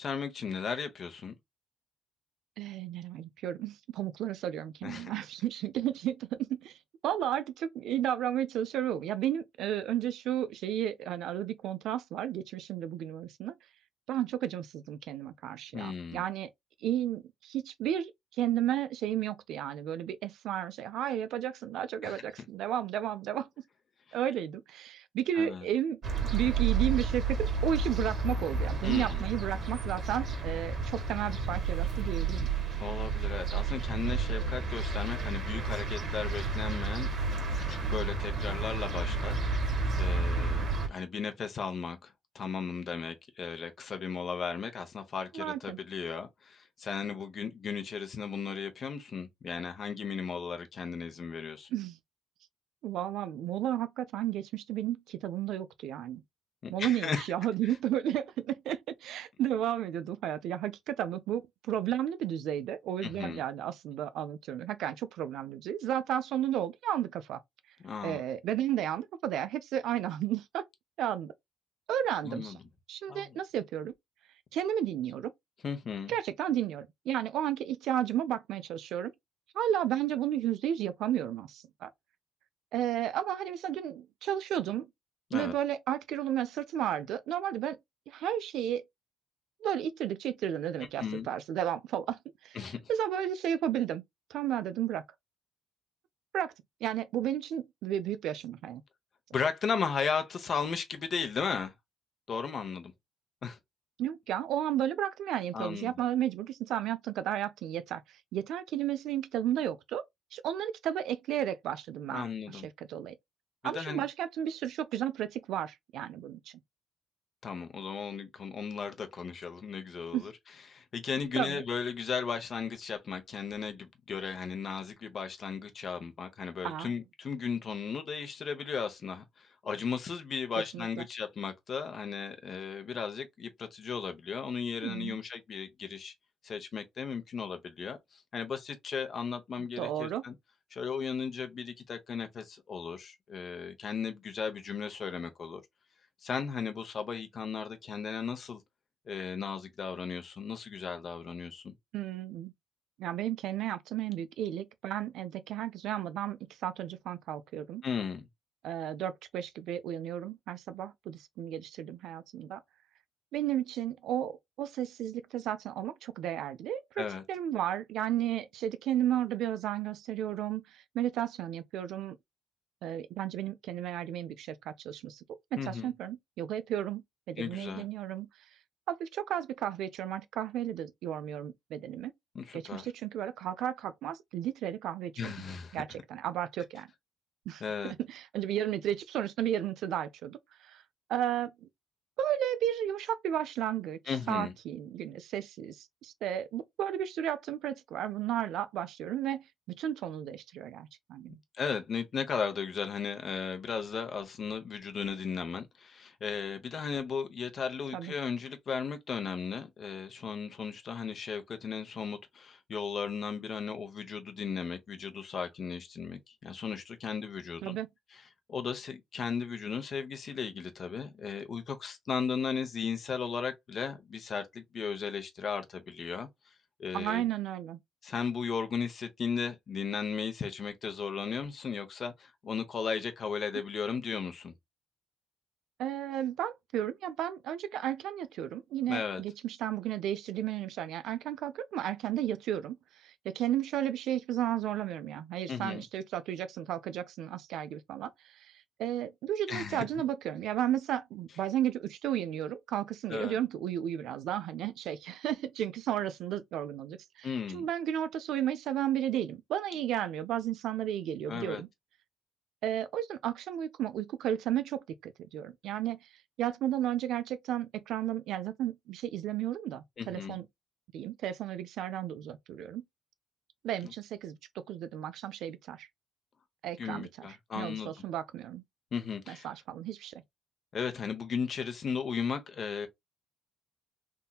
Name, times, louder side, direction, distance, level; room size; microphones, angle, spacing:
voice 1, 0.0-1.3 4.8-5.1 15.7-16.2 22.0-22.2 25.3-25.6 28.8-29.3 32.8-37.3 37.7-51.7 56.6-57.3 63.0-63.4 67.8-68.2 72.2-72.6 73.1-73.4 75.6-76.1 85.3-85.5 91.0-91.3 92.5-92.9 99.3-101.7 102.3-102.9 103.4-103.6 105.5-105.9 112.1-112.7 113.6-114.0 117.4-120.3 120.7-136.1 136.4-140.3 140.7-145.6 146.2-148.6 149.1-151.7 157.8-158.3 167.0-167.2 175.6-175.9 177.4-177.8 182.3-182.9 185.2-185.8 187.6-187.9 194.1-194.5 201.5-217.8 218.5-226.3 226.8-227.2 228.0-234.5 238.9-239.2 245.5-245.8 249.5-250.0 253.1-253.4 257.2-257.7 261.3-261.6 270.0-270.4 273.8-273.9 276.8-277.9 278.9-279.5 280.7-282.9, left 6 dB, 50° left, 0.8 m, -36 dB
voice 2, 2.6-6.7 7.0-13.5 14.1-16.5 16.8-18.1 18.4-23.5 24.1-26.0 26.3-32.5 45.3-45.8 51.7-52.0 52.8-56.2 56.7-67.4 68.0-70.6 71.0-71.3 71.9-72.5 72.9-73.9 74.5-75.3 76.1-79.1 79.5-81.9 82.7-84.9 85.3-87.8 88.1-88.8 89.6-92.6 92.9-94.0 94.3-95.0 96.3-96.5 96.8-98.8 104.0-108.0 108.3-110.0 110.3-112.3 112.5-112.6 112.9-113.2 113.6-116.4 120.1-120.3 121.4-121.6 126.6-126.9 130.7-131.1 134.8-135.2 139.8-140.2 151.9-152.5 153.0-157.8 158.6-162.6 163.3-164.3 164.6-172.2 172.8-175.2 175.5-177.0 177.3-178.3 178.9-182.1 182.5-185.3 185.7-186.9 187.5-190.4 190.7-190.8 191.1-191.7 192.2-194.0 194.3-199.4 199.8-201.4 207.9-208.1 217.6-217.9 226.9-227.8 235.8-242.8 243.0-248.1 248.8-257.3 257.5-261.7 262.6-266.0 266.4-270.5 270.9-272.8 273.6-274.4 274.7-275.9 276.6-277.1 277.5-278.6 279.3-280.2, right 11 dB, 85° right, 0.4 m, -33 dB
sound 1, 26.0-40.9, right 4 dB, 60° right, 1.4 m, -31 dB
3.6 x 2.8 x 2.2 m
cardioid pair, 90°, 0 cm